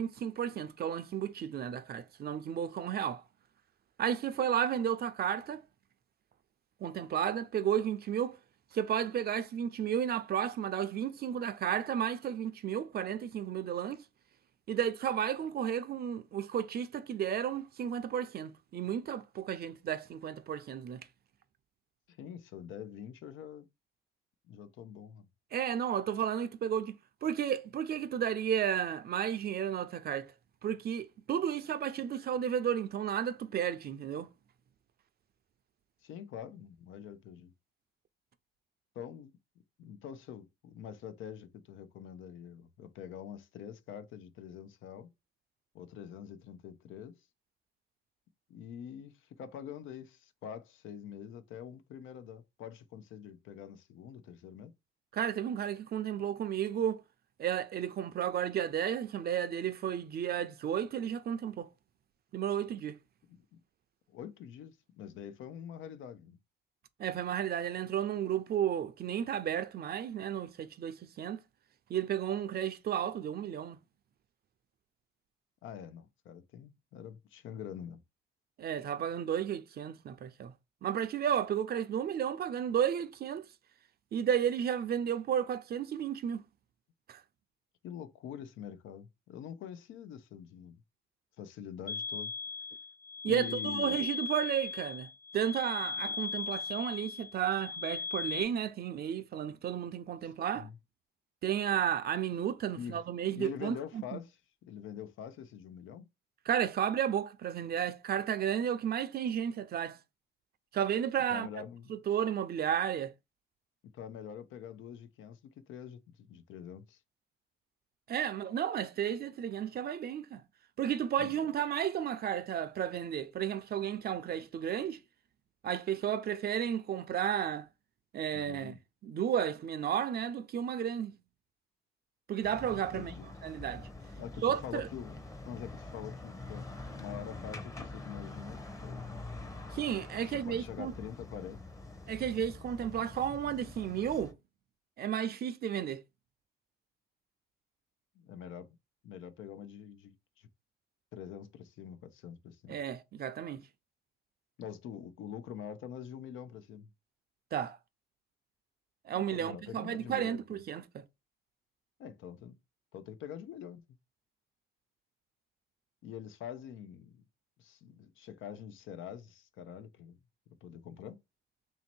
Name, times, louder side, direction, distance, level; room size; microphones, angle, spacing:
voice 1, 0.0-3.2 4.0-5.6 6.8-8.4 8.7-14.0 14.7-21.1 25.5-30.3 30.6-34.3 55.1-57.0 57.4-61.7 62.3-63.0 67.0-71.4 71.9-73.8 78.6-80.5 80.8-83.5 84.1-86.4 87.1-87.2 93.2-95.1 95.3-100.7 101.4-104.2 106.5-110.0 110.7-111.5 111.9-113.1 118.1-120.4 120.8-125.0 125.6-127.7 128.1-128.7 129.0-131.2 132.3-133.1 133.4-133.9 134.4-134.9 139.7-140.9 142.1-144.3 145.0-146.0 152.7-153.6 157.5-157.8 159.0-161.0, right 9 dB, 55° right, 0.5 m, -33 dB
voice 2, 22.1-23.7 24.5-25.3 36.0-37.5 39.0-39.3 39.8-45.1 45.7-47.2 48.5-54.7 63.3-63.6 64.1-66.4 75.6-78.0 87.8-90.8 91.4-92.3 93.2-94.0 100.2-100.8 102.7-103.0 103.3-104.4 104.6-106.1 111.3-111.9 113.9-115.4 115.7-117.0 121.2-121.4 128.3-128.8 132.9-133.3 134.2-135.2 135.4-139.0 140.2-141.6 148.2-148.7 149.0-150.5 151.1-152.8 154.6-156.9 159.1-160.6 162.0-162.6 162.9-163.8 166.0-167.2 167.6-170.2 170.5-171.2, left 9 dB, 85° left, 0.6 m, -45 dB
sound 1, 91.9-98.4, left 5 dB, 45° left, 1.1 m, -38 dB
sound 2, 132.4-144.3, left 2 dB, 15° left, 0.7 m, -45 dB
3.1 x 2.8 x 4.3 m
cardioid pair, 90°, 20 cm